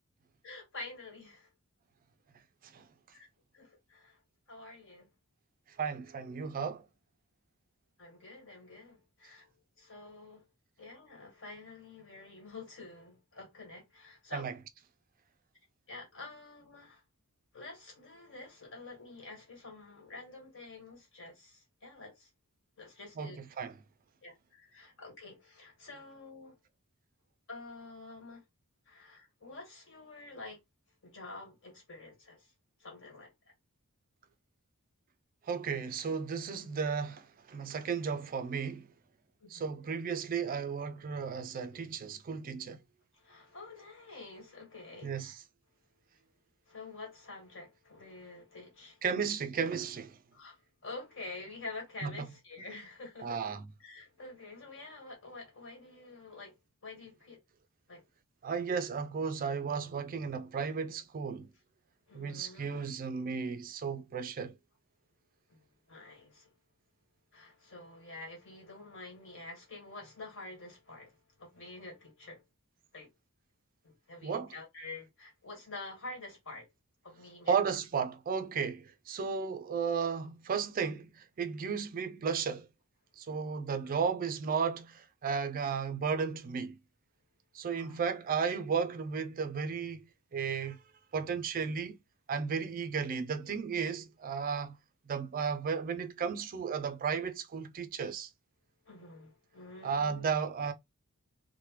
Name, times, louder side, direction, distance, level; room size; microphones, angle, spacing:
voice 1, 0.4-1.5 3.1-3.3 3.5-4.2 4.5-5.1 8.0-9.5 9.8-10.4 10.8-14.4 15.9-17.0 17.5-22.3 22.8-23.4 24.2-26.5 27.5-28.4 28.9-30.6 31.0-32.5 32.8-33.3 39.4-39.8 43.1-45.4 46.7-49.0 50.3-56.5 56.8-57.4 57.9-58.0 62.1-62.9 65.5-65.6 65.9-66.5 67.3-72.4 72.9-73.1 73.8-76.7 77.0-77.5 87.7-88.0 98.8-100.3, left 3 dB, 60° left, 1.5 m, -48 dB
voice 2, 5.8-6.8 14.3-14.5 23.2-23.3 23.6-23.7 35.5-38.9 39.5-42.8 45.0-45.3 49.0-50.2 52.0-52.1 52.7-52.8 53.2-53.7 58.4-61.5 62.1-64.6 74.2-74.5 77.5-82.7 83.2-86.8 87.5-90.0 90.3-90.8 91.1-92.0 92.3-94.8 95.1-98.3 99.8-100.7, right 6 dB, 40° right, 0.4 m, -34 dB
3.0 x 2.1 x 3.1 m
head